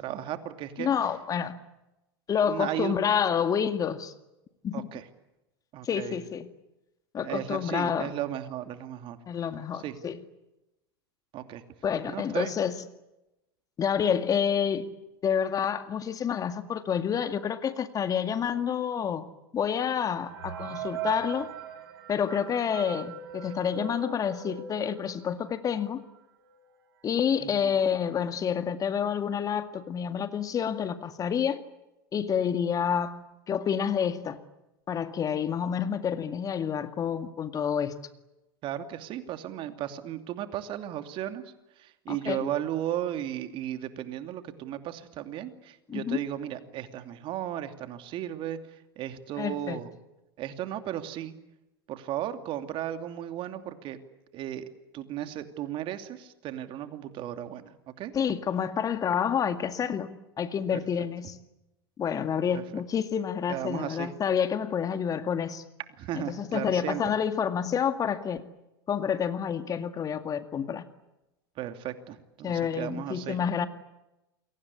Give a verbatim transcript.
trabajar porque es que No, bueno, lo mm, hay un... acostumbrado, Windows. Ok, ok. Sí, sí, sí. Lo Es lo, sí, es lo acostumbrado mejor, es lo mejor. es lo mejor, Sí, sí. ok. Bueno, No, está bien. entonces, Gabriel, eh, de verdad, muchísimas gracias por tu ayuda. Yo creo que te estaría llamando, voy a, a consultarlo, pero creo que, que te estaría llamando para decirte el presupuesto que tengo. Y Ujú. eh, bueno, si de repente veo alguna laptop que me llame la atención, te la pasaría y te diría qué opinas de esta, para que ahí más o menos me termines de ayudar con, con todo esto. Claro que sí, pásame, pasa- mm, tú me pasas las opciones y ¿Ok? yo evalúo y, y dependiendo de lo que tú me pases también, yo te Ujú. digo, mira, esta es mejor, esta no sirve, esto, Perfecto. esto no, pero sí, por favor, compra algo muy bueno porque eh, tú, nece- tú mereces tener una computadora buena, ¿ok? Sí, como es para el trabajo, hay que hacerlo, hay que invertir en Perfecto, eso. Bueno, Gabriel, perfecto. muchísimas gracias, de Quedamos verdad. así. Sabía que me podías ayudar con eso. Entonces te Claro, estaría pasando siempre. la información para que concretemos ahí qué es lo que voy a poder comprar. Perfecto. Entonces Chévere, quedamos así. muchísimas gracias.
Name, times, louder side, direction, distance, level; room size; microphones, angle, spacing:
voice 1, 0.0-0.9 2.4-3.0 4.7-5.1 5.7-6.2 7.2-9.2 9.7-10.0 11.3-11.6 12.1-12.5 27.4-27.7 38.6-49.9 50.4-51.3 51.9-54.0 54.3-58.1 60.7-60.8 62.5-62.8 63.5-64.1 66.0-67.2 71.5-73.4, right 12 dB, 45° right, 2.8 m, -35 dB
voice 2, 0.8-1.6 2.3-4.1 4.6-4.9 5.8-6.5 7.1-8.1 9.3-10.2 11.8-12.7 13.8-14.9 15.2-19.3 19.5-21.5 22.1-26.0 27.0-31.6 32.1-34.4 34.9-37.9 42.1-42.4 45.9-46.2 49.4-49.8 58.1-60.1 60.4-61.4 62.0-65.6 66.1-68.4 68.9-70.8 72.4-73.7, left 8 dB, 30° left, 2.1 m, -28 dB
sound 1, 20.2-25.7 26.1-26.2 26.4-26.6 27.3-27.4 27.8-28.1, right 9 dB, 70° right, 3.6 m, -40 dB
29.0 x 23.0 x 8.5 m
hypercardioid pair, 90°, 12 cm